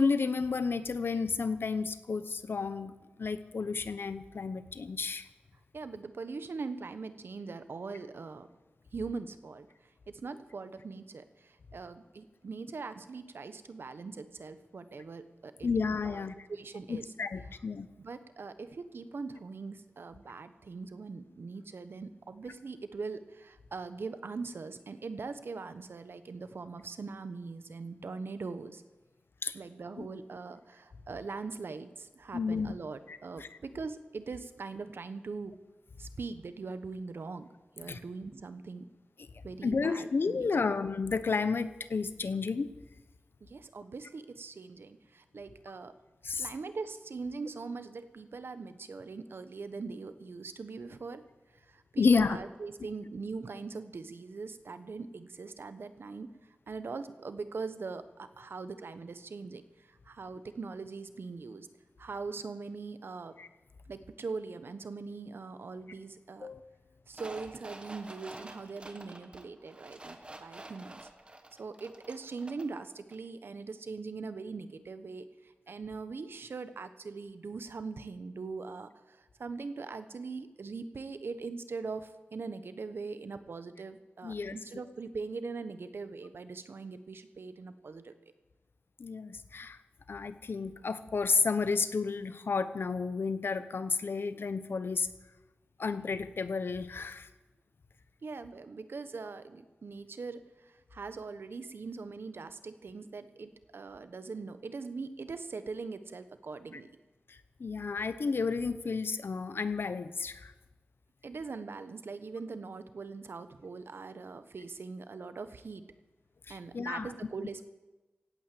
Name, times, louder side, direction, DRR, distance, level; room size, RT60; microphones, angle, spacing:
voice 1, 0.0-2.9 3.2-5.2 15.6-16.3 16.9-17.9 29.4-29.5 30.0-30.1 32.3-32.7 33.1-33.2 37.9-38.0 39.6-42.7 46.2-46.5 52.0-52.4 63.4-63.5 66.4-66.6 84.2-84.6 89.0-89.8 90.1-95.1 95.8-97.3 107.6-110.5 116.5-117.1, left 4 dB, 75° left, 12 dB, 0.9 m, -31 dB
voice 2, 5.7-8.5 8.9-9.7 10.1-15.7 16.0-17.1 18.0-28.8 29.5-35.5 36.0-37.5 37.8-38.9 39.4-40.8 43.4-45.9 46.3-51.2 51.5-56.3 56.7-61.7 62.0-63.3 63.9-66.5 67.1-71.1 71.6-88.1 98.2-106.9 111.2-115.9 116.5-117.6, right 4 dB, 80° right, 11 dB, 1.1 m, -41 dB
sound 1, 67.1-72.8 73.1-73.2, right 1 dB, 30° right, 1.6 m, -48 dB
17.0 x 8.9 x 8.4 m, 1.1 s
wide cardioid pair, 85°, 4 cm